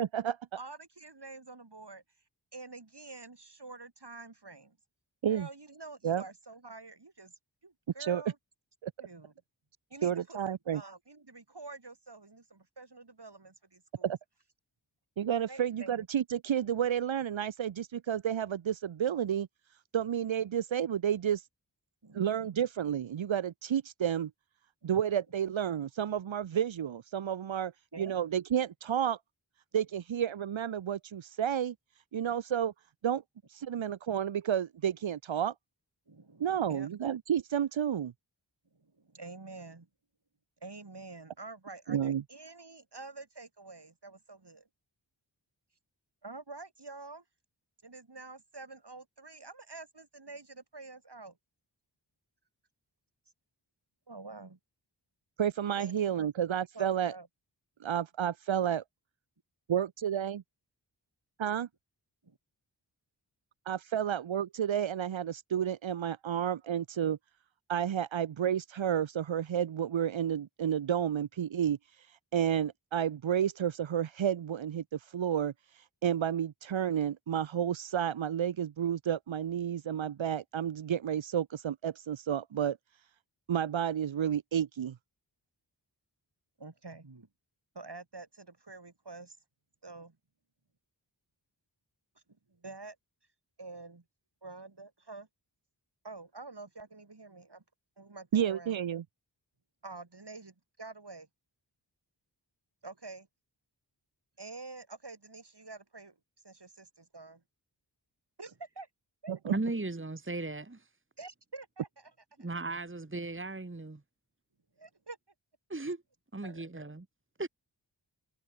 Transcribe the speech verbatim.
All the kids' names on the board. And again, shorter time frames. Girl, you know you yep. are so hired. You just, you, girl, dude. You need shorter to put, time frame. Um, you need to record yourself and do some professional developments for these schools. You gotta figure, you gotta teach the kids the way they learn. And I say just because they have a disability, don't mean they're disabled. They just learn differently. You gotta teach them the way that they learn. Some of them are visual. Some of them are, you know, they can't talk. They can hear and remember what you say. You know, so don't sit them in a corner because they can't talk. No, yep. You gotta teach them too. Amen. Amen. All right. Are there any other takeaways? That was so good. All right, y'all. It is now seven oh three. I'm going to ask Mister Naja to pray us out. Oh, wow. Pray for my healing because I fell at I, I fell at work today. Huh? I fell at work today and I had a student in my arm and to I had I braced her so her head we were in the in the dome in P E and I braced her so her head wouldn't hit the floor. And by me turning, my whole side, my leg is bruised up, my knees and my back. I'm just getting ready to soak in some Epsom salt, but my body is really achy. Okay. So add that to the prayer request. So that and Rhonda, huh? Oh, I don't know if y'all can even hear me. I moved my thing yeah, we can hear you. Oh, Denasia got away. Okay. And okay, Denisha, you got to pray since your sister's gone. I knew you was gonna say that. My eyes was big. I already knew. I'm gonna get her.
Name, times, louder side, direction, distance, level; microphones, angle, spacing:
voice 1, 0.0-0.4 5.2-5.5 6.0-6.2 8.0-8.2 8.8-8.9 10.0-10.8 14.0-14.2 15.2-19.5 19.9-21.5 22.1-24.3 24.8-27.7 28.0-29.2 29.7-31.7 32.1-32.7 33.0-33.2 33.5-35.5 36.4-38.1 41.9-42.2 55.4-57.1 57.8-58.8 59.7-60.4 61.4-61.7 63.7-67.2 67.7-82.8 83.5-85.0 98.3-99.0 109.3-109.6, right 9 dB, 85° right, 0.7 m, -31 dB
voice 2, 0.6-2.0 2.5-4.8 5.3-7.3 7.6-8.4 9.0-9.3 9.9-14.1 15.5-16.1 22.0-22.6 24.8-24.9 27.9-28.2 32.2-32.3 33.7-33.8 36.1-36.9 38.7-39.9 40.6-44.7 46.2-47.2 47.8-51.4 54.1-54.6 55.8-56.3 56.7-57.3 62.2-62.4 86.6-87.3 87.7-89.4 89.8-90.2 92.5-93.0 93.6-94.0 94.4-95.3 96.0-97.6 98.0-98.8 99.8-101.3 102.8-103.3 104.4-106.2 106.4-107.4 108.4-108.9 109.2-109.4 111.2-112.1 112.4-112.5 114.8-115.2 116.4-116.6, right 3 dB, 60° right, 7.2 m, -48 dB
voice 3, 109.5-110.9 112.4-114.0 115.7-116.0 116.3-117.1 117.4-117.5, right 2 dB, 25° right, 1.8 m, -36 dB
wide cardioid pair, 55°, 45 cm